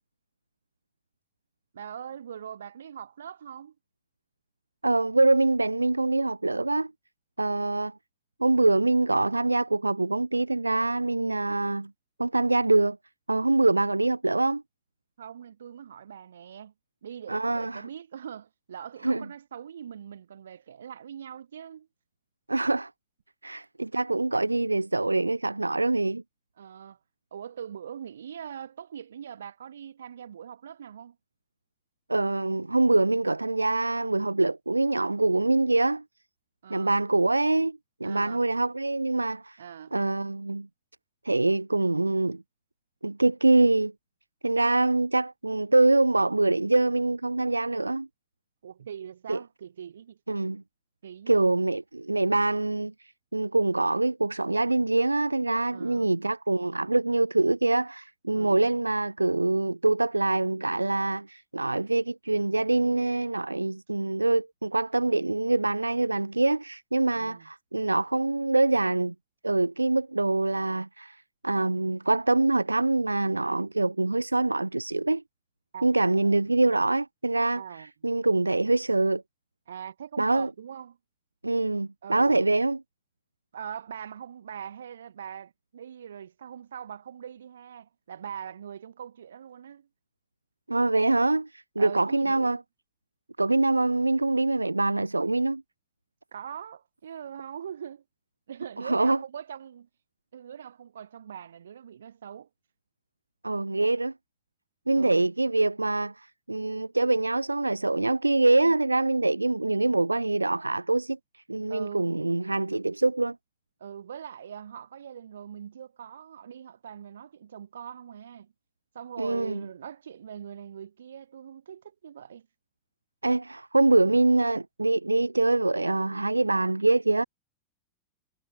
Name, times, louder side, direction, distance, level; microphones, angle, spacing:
voice 1, 1.7-3.8 15.2-16.7 17.0-21.9 26.6-27.0 27.3-31.2 36.6-37.0 38.0-38.4 39.6-40.0 48.6-50.2 51.0-51.5 55.7-56.1 58.3-58.7 67.1-67.5 75.7-76.5 77.5-78.1 79.7-81.0 82.0-82.4 83.5-89.9 91.8-92.6 96.3-98.0 98.5-99.9 100.3-102.5 104.9-105.3 111.7-112.1 113.8-118.5 118.9-122.5 124.1-124.3, right 8 dB, 65° right, 7.4 m, -42 dB
voice 2, 4.8-6.9 7.4-7.9 8.4-11.9 12.2-13.0 13.3-14.6 17.3-17.8 19.0-19.2 22.5-22.9 23.4-26.2 32.1-36.0 36.7-39.6 39.9-40.7 41.2-42.4 43.0-43.9 44.4-48.1 49.3-49.4 50.3-50.6 51.3-69.1 69.4-75.2 75.8-77.6 78.0-79.2 80.2-80.5 81.4-82.8 90.7-92.6 93.4-95.6 98.8-99.2 103.4-104.1 104.9-113.4 119.2-119.6 123.2-127.2, right 2 dB, 85° right, 0.4 m, -24 dB
figure-of-eight pair, 90°, 0 cm